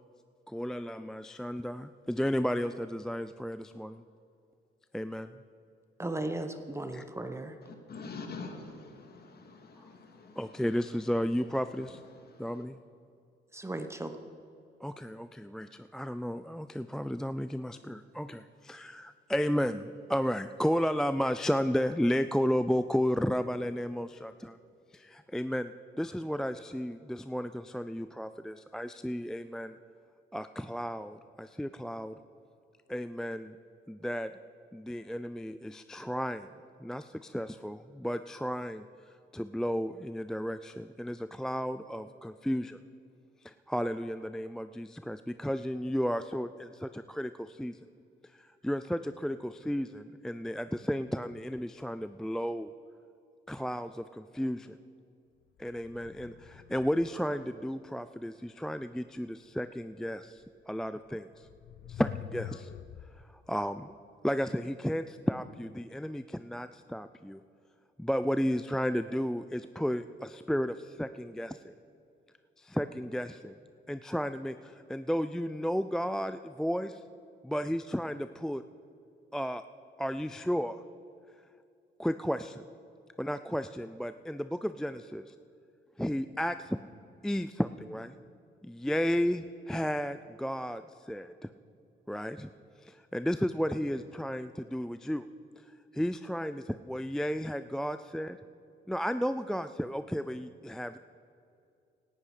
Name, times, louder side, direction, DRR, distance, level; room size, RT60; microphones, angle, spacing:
voice 1, 0.5-4.0 4.9-5.3 6.9-7.0 9.8-9.9 10.4-12.0 12.4-12.8 14.8-24.6 24.9-29.8 30.3-32.2 32.9-33.6 33.9-34.3 34.7-36.5 36.8-38.9 39.3-42.8 43.4-47.8 48.3-52.7 53.5-54.8 55.6-61.5 61.9-62.7 63.2-63.9 64.2-67.4 68.0-71.7 72.6-73.6 73.9-77.0 77.4-78.6 79.3-79.6 80.0-80.8 82.0-82.7 83.2-85.3 86.0-86.8 87.2-88.1 88.6-91.5 92.1-92.5 92.8-95.3 95.6-95.7 95.9-98.4 98.9-101.0, equal, 5° left, 11 dB, 0.4 m, -33 dB
voice 2, 6.0-7.5 13.5-14.1, right 2 dB, 15° right, 8 dB, 0.9 m, -36 dB
voice 3, 7.6-12.6, left 3 dB, 50° left, 3 dB, 2.4 m, -47 dB
sound 1, 55.6-57.3 60.4-60.5 61.4-63.2, left 11 dB, 75° left, 0.6 m, -46 dB
17.5 x 12.0 x 5.0 m, 2.5 s
cardioid pair, 90°, 20 cm